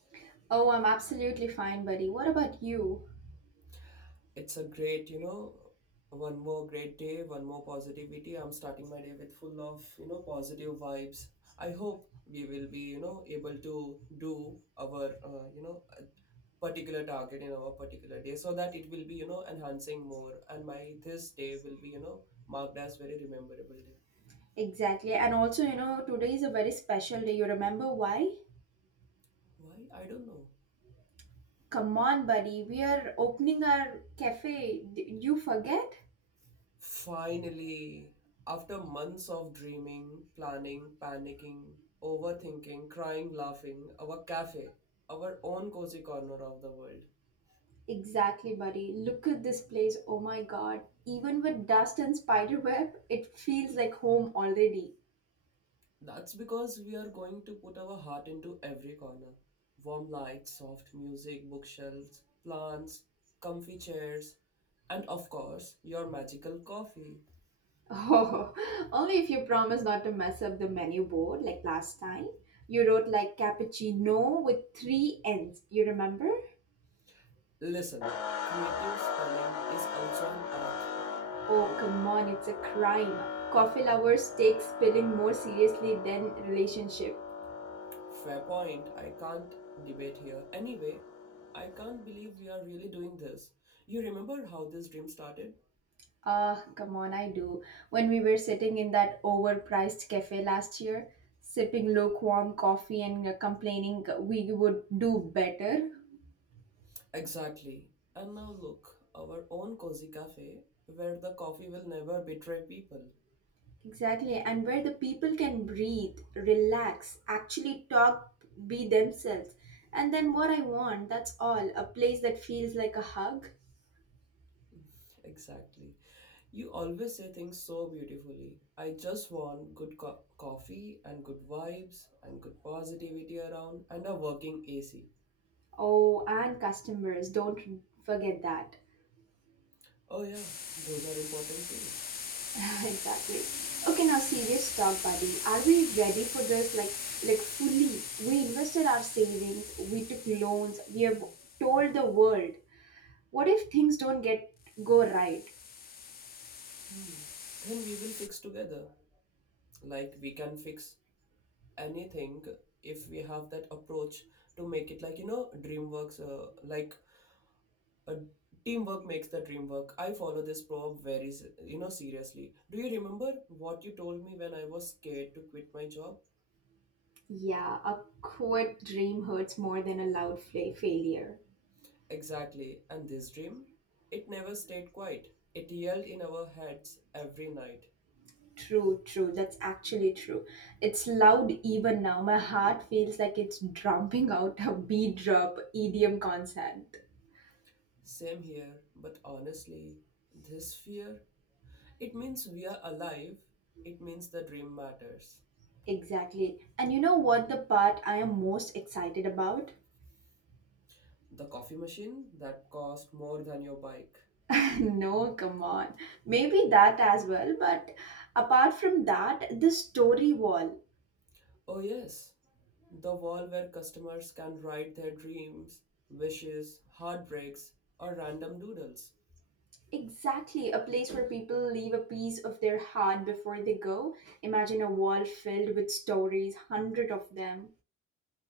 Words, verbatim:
Oh, I'm absolutely fine, buddy. What about you? It's a great, you know, one more great day, one more positivity. I'm starting my day with full of, you know, positive vibes. I hope we will be, you know, able to do our, uh, you know, a particular target in our particular day so that it will be, you know, enhancing more. And my this day will be, you know, marked as very rememberable day. Exactly. And also, you know, today is a very special day. You remember why? Why? I don't know. Come on, buddy. We are opening our cafe. Did you forget? Finally, after months of dreaming, planning, panicking, overthinking, crying, laughing, our cafe, our own cozy corner of the world. Exactly, buddy. Look at this place. Oh my god. Even with dust and spiderweb, it feels like home already. That's because we are going to put our heart into every corner. Warm lights, soft music, bookshelves, plants, comfy chairs, and of course, your magical coffee. Oh, only if you promise not to mess up the menu board like last time. You wrote like cappuccino with three N's. You remember? Listen, creative spelling is also an art. Oh, come on, it's a crime. Coffee lovers take spilling more seriously than relationship. Fair point. I can't debate here. Anyway, I can't believe we are really doing this. You remember how this dream started? Ah, come on, I do. When we were sitting in that overpriced cafe last year, sipping lukewarm coffee and uh, complaining we would do better. Exactly. And now look, our own cozy cafe where the coffee will never betray people. Exactly, and where the people can breathe, relax, actually talk, be themselves. And then what I want, that's all, a place that feels like a hug. Exactly. You always say things so beautifully. I just want good co- coffee and good vibes and good positivity around and a working A C. Oh, and customers, don't forget that. Oh, yeah, those are important too. Exactly. Okay, now serious talk, buddy. Are we ready for this? Like, like fully. We invested our savings. We took loans. We have told the world. What if things don't get go right? Then we will fix together. Like we can fix anything if we have that approach to make it like you know dreamworks uh, like a teamwork makes the dream work. I follow this proverb very se- you know seriously. Do you remember what you told me when I was scared to quit my job? Yeah, a quiet dream hurts more than a loud fla- failure. Exactly, and this dream, it never stayed quiet. It yelled in our heads every night. True, true. That's actually true. It's loud even now. My heart feels like it's drumming out a beat drop E D M concert. Same here, but honestly, this fear, it means we are alive. It means the dream matters. Exactly. And you know what the part I am most excited about? The coffee machine that cost more than your bike. No, come on. Maybe that as well, but apart from that, the story wall. Oh, yes, the wall where customers can write their dreams, wishes, heartbreaks, or random doodles. Exactly, a place where people leave a piece of their heart before they go. Imagine a wall filled with stories, hundred of them.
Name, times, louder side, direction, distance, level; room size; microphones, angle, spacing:
voice 1, 0.1-3.0 24.6-28.3 31.7-35.9 47.9-54.9 67.9-72.3 72.7-76.4 81.5-83.3 83.5-87.1 96.3-101.0 101.6-106.1 113.8-116.1 116.4-118.3 118.6-123.4 135.8-137.8 138.1-138.7 142.5-151.3 151.6-152.5 153.3-154.4 154.8-155.4 177.3-181.4 188.6-196.8 205.9-206.5 206.8-209.7 214.5-220.7 229.9-237.7, right 5 dB, 55° right, 0.8 m, -29 dB
voice 2, 3.7-5.6 6.1-11.3 11.6-12.0 12.3-16.1 16.6-22.2 22.5-24.0 29.6-30.5 36.8-38.2 38.5-41.7 42.0-44.7 45.1-47.1 50.2-50.3 56.0-59.4 59.8-63.0 63.4-64.3 64.9-67.2 77.1-77.3 77.6-78.1 78.4-80.9 88.1-91.0 91.5-95.5 107.1-107.9 108.1-113.1 119.8-120.0 124.7-135.1 139.8-142.0 156.9-157.3 157.6-159.0 159.8-160.9 161.8-162.6 162.8-167.4 168.1-168.3 168.6-176.2 181.8-183.7 184.1-185.2 185.5-187.8 198.0-200.0 200.3-201.2 201.7-203.4 203.8-205.4 210.9-214.2 221.7-222.3 222.8-225.8 226.1-227.7 228.0-229.1, left 1 dB, 10° right, 1.2 m, -41 dB
sound 1, 78.0-92.1, left 6 dB, 80° left, 0.6 m, -38 dB
sound 2, 140.3-151.8 154.7-158.3, left 6 dB, 30° left, 0.4 m, -40 dB
2.6 x 2.5 x 2.4 m
cardioid pair, 90°, 30 cm